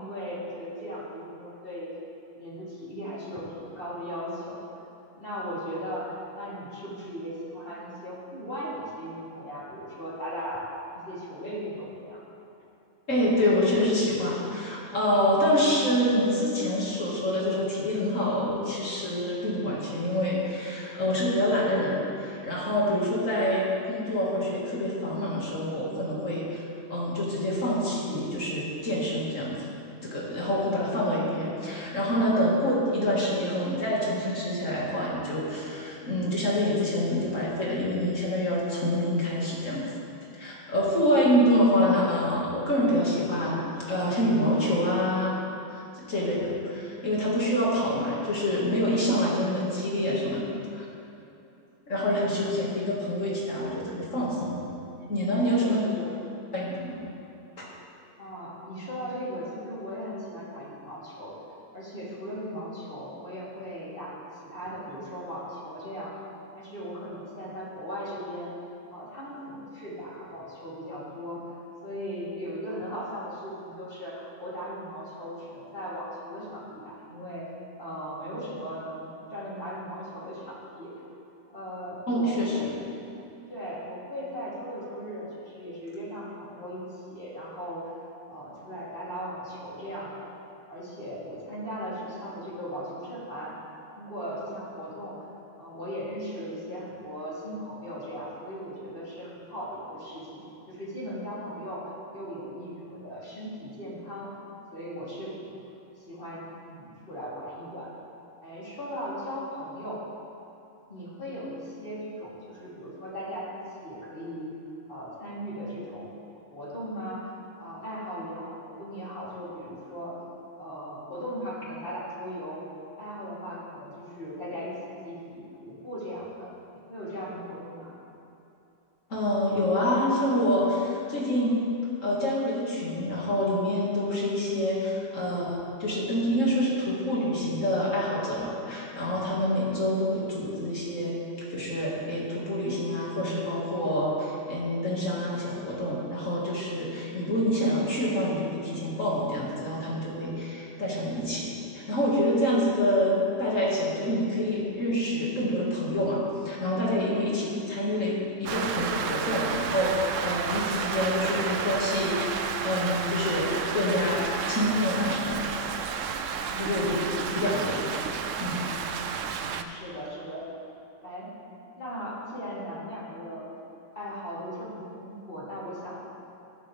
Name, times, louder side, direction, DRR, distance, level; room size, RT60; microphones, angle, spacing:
voice 1, 0.0-1.9 2.3-3.5 3.8-4.6 5.2-12.2 22.7-23.0 51.9-52.7 55.5-56.1 58.2-61.3 61.7-64.2 64.4-66.1 66.5-68.5 68.9-71.4 71.8-77.5 77.8-81.1 81.5-82.8 83.5-87.8 88.3-90.3 90.7-93.5 94.0-95.2 95.6-104.3 104.7-105.6 106.0-107.9 108.4-110.0 110.9-113.5 113.8-114.5 114.9-116.1 116.5-117.3 117.6-120.2 120.6-122.6 123.0-124.7 125.0-126.5 126.9-128.0 166.5-167.6 169.4-170.4 171.0-171.3 171.8-173.5 173.9-175.9, equal, 45° left, -8 dB, 3.6 m, -38 dB
voice 2, 13.1-26.6 26.9-29.6 30.0-39.8 40.3-45.4 45.7-50.8 51.9-54.6 55.1-55.8 56.5-57.1 82.1-82.7 129.1-131.6 132.0-141.1 141.5-163.5 163.7-165.5 166.6-167.0 167.3-167.9 168.4-168.7, left 1 dB, 80° left, -5 dB, 2.6 m, -27 dB
Rain, 158.5-169.6, right 6 dB, 80° right, 1.0 m, -31 dB
15.5 x 12.0 x 3.5 m, 2.9 s
omnidirectional pair, 1.3 m